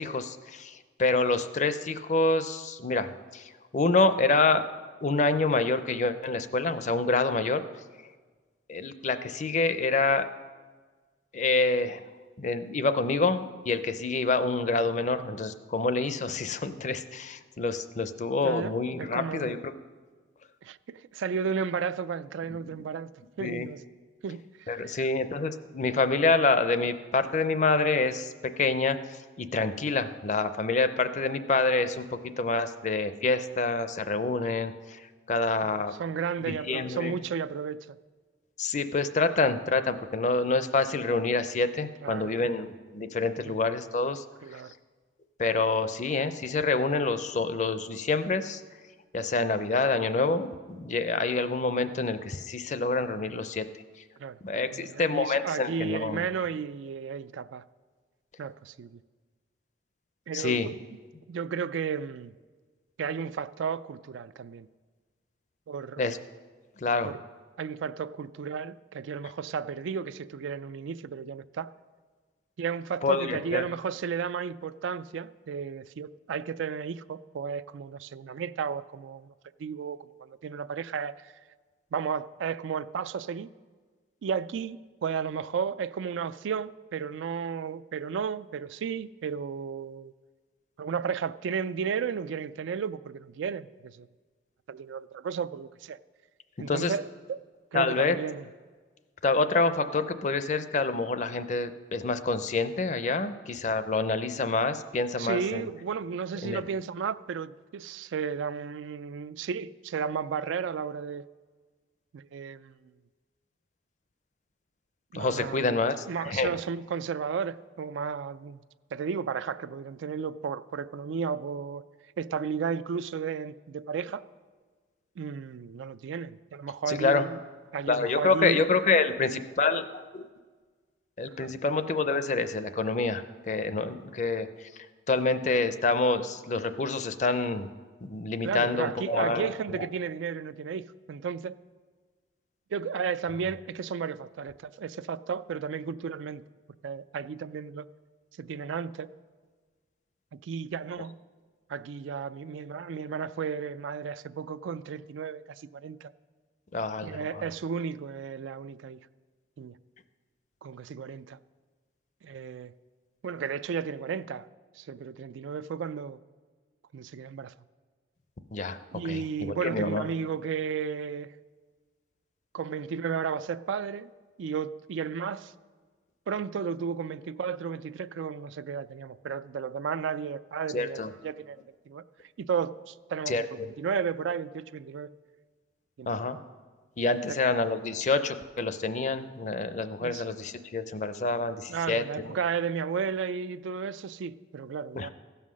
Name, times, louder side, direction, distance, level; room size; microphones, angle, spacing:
voice 1, 0.0-3.1 3.3-4.6 5.0-7.6 8.7-10.3 11.3-12.0 12.4-19.7 23.4-23.7 24.7-28.3 28.6-35.0 35.3-35.9 36.4-37.1 38.6-44.2 44.5-44.6 45.4-48.6 49.1-53.6 54.4-56.2 60.3-60.7 66.0-66.2 66.8-67.1 73.0-73.6 96.7-96.9 97.7-98.2 99.2-105.6 106.4-106.6 115.1-116.5 126.9-127.2 127.9-130.2 131.2-134.7 135.1-137.7 138.0-139.9 156.7-157.4 168.5-168.8 169.1-170.0 180.7-181.1 183.3-183.7 186.1-186.4 187.0-192.3 195.0-195.1, left 3 dB, 40° left, 0.5 m, -27 dB
voice 2, 18.4-18.7 19.0-19.5 20.6-23.1 23.4-23.8 24.2-25.1 36.0-38.0 42.0-42.6 43.5-43.6 44.4-44.7 54.2-54.4 54.7-57.6 58.4-59.0 60.3-60.7 61.3-62.3 63.0-64.7 65.7-66.0 67.0-67.2 67.6-71.7 72.6-79.3 79.6-81.3 81.9-83.5 84.2-90.1 90.8-94.1 94.7-96.0 96.6-97.4 97.7-98.4 105.2-111.3 112.1-112.7 115.1-115.8 116.1-118.6 118.9-121.8 122.2-124.2 125.2-127.4 127.7-128.6 131.4-131.5 138.4-141.6 142.7-146.4 146.8-147.9 148.4-149.1 150.3-151.1 151.7-156.1 157.0-159.0 159.6-159.7 160.6-161.4 162.2-162.7 163.2-164.5 164.8-166.2 166.9-167.5 168.9-171.3 172.5-174.1 174.4-175.5 176.3-181.6 181.9-182.0 182.4-185.1 186.0-186.3 187.3-187.4 190.0-190.2 191.7-195.1, right 6 dB, 85° right, 0.3 m, -33 dB
15.5 x 5.7 x 6.2 m
head